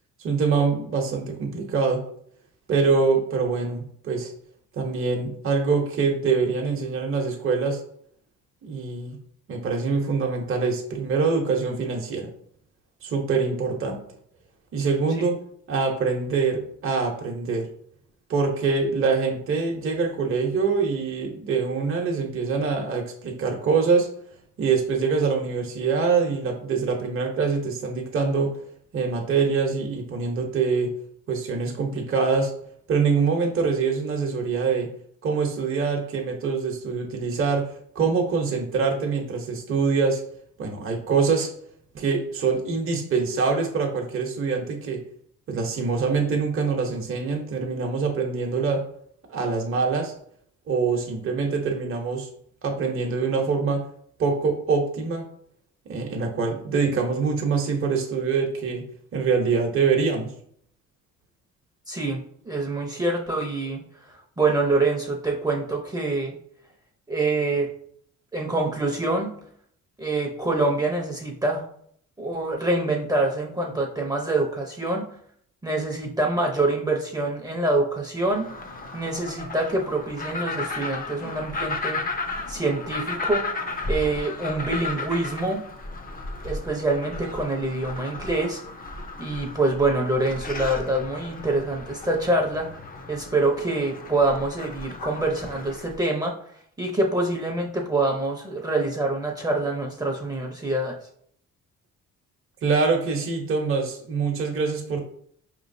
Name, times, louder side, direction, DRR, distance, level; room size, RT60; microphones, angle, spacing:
voice 1, 0.2-2.0 2.7-4.3 4.7-7.8 8.6-9.2 9.5-12.3 13.0-14.0 14.7-15.4 15.7-17.7 18.3-24.1 24.6-28.5 28.9-30.9 31.3-32.5 32.9-34.9 35.2-40.2 40.6-41.5 41.9-45.0 45.5-48.8 49.3-50.1 50.7-52.3 52.6-53.8 54.2-55.3 55.9-58.9 59.1-60.3 102.6-105.0, right 5 dB, 45° right, 1 dB, 0.8 m, -24 dB
voice 2, 61.9-63.8 64.1-66.3 67.1-67.7 68.3-69.4 70.0-71.6 72.2-75.1 75.6-78.5 78.9-82.0 82.5-85.6 86.4-88.6 89.2-92.7 93.1-96.3 96.8-100.9, right 2 dB, 15° right, 0 dB, 0.7 m, -25 dB
sound 1, 78.3-96.0, left 3 dB, 30° left, 0.6 m, -34 dB
4.7 x 3.1 x 2.6 m, 0.65 s
cardioid pair, 90°, 30 cm